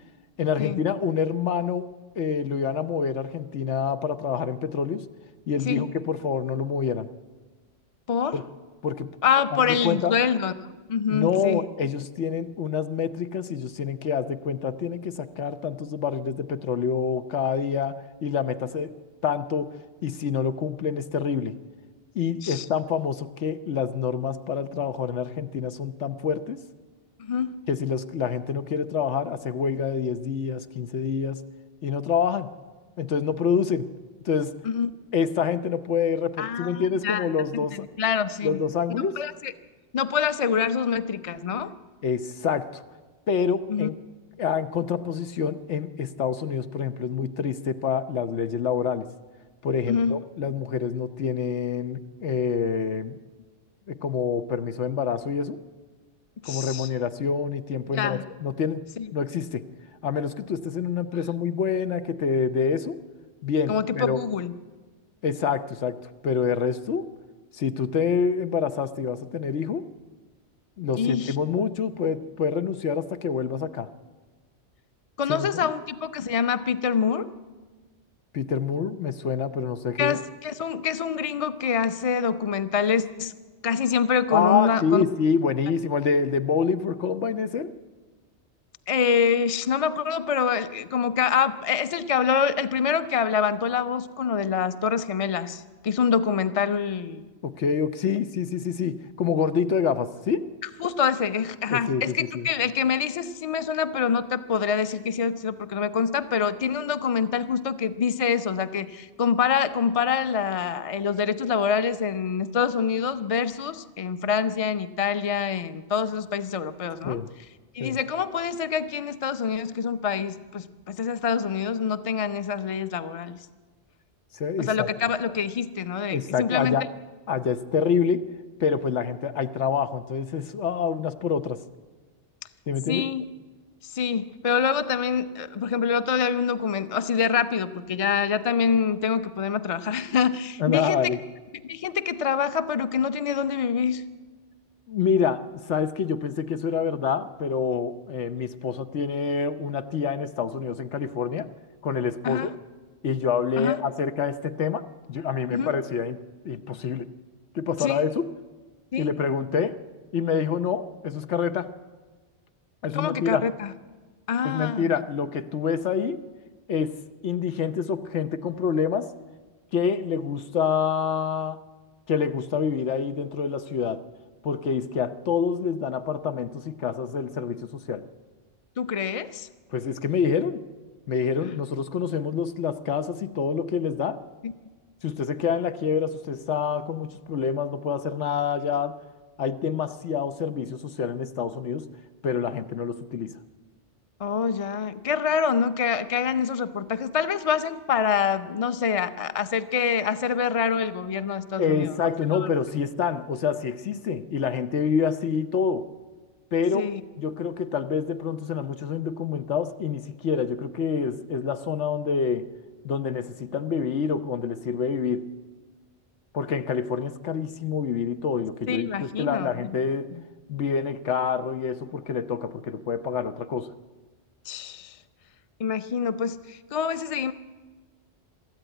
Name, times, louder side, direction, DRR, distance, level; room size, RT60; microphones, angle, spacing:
voice 1, 0.4-1.9 2.2-5.0 5.5-7.1 8.3-8.4 8.8-9.1 9.5-10.2 11.1-18.0 18.2-18.9 19.2-19.7 20.0-21.5 22.1-26.6 27.7-31.4 31.8-32.5 33.0-33.8 34.2-34.5 35.1-37.8 38.4-39.1 42.0-42.8 43.3-43.9 44.4-49.1 49.6-53.2 53.9-55.6 56.4-58.8 59.1-59.6 60.0-63.0 63.4-64.2 65.2-66.0 66.2-67.0 67.5-69.8 70.8-73.9 75.3-75.7 78.3-80.2 84.3-87.7 97.4-100.4 101.7-102.5 117.0-117.3 117.8-118.0 124.3-124.9 126.1-126.9 127.3-128.2 128.6-131.6 132.7-133.0 140.6-141.2 144.9-151.5 151.8-152.5 153.0-156.2 156.4-157.1 157.5-158.3 159.0-159.8 160.1-161.7 162.8-163.4 164.4-166.2 166.7-167.0 167.2-169.1 169.7-171.6 172.1-174.0 174.4-178.0 179.7-180.6 181.1-184.2 185.0-189.0 189.4-191.9 192.2-193.3 201.6-205.9 206.5-206.9 207.2-212.5 212.8-215.3 216.3-220.1 220.5-223.7, left 7 dB, 85° left, 10 dB, 1.2 m, -27 dB
voice 2, 8.1-8.4 9.2-10.5 10.9-11.6 22.4-22.7 27.2-27.6 34.6-34.9 36.4-37.3 37.7-38.6 38.9-39.5 39.9-41.7 43.7-43.9 49.9-50.2 56.4-56.9 57.9-58.2 59.0-59.1 63.7-64.5 71.0-71.4 75.2-77.3 80.0-83.3 83.6-85.0 88.9-97.3 100.8-117.2 117.7-123.4 124.6-126.8 132.9-133.3 133.8-141.1 141.6-144.0 152.2-152.5 153.6-153.8 155.5-155.7 157.8-158.0 158.9-159.1 162.9-163.7 164.3-164.9 178.8-179.5 181.5-181.6 184.4-184.5 194.2-202.1 202.3-202.5 206.7-207.0 218.7-219.8 220.1-220.2 224.4-225.0 225.6-227.3, left 7 dB, 35° left, 12 dB, 0.6 m, -26 dB
22.5 x 13.5 x 9.1 m, 1.3 s
omnidirectional pair, 1.2 m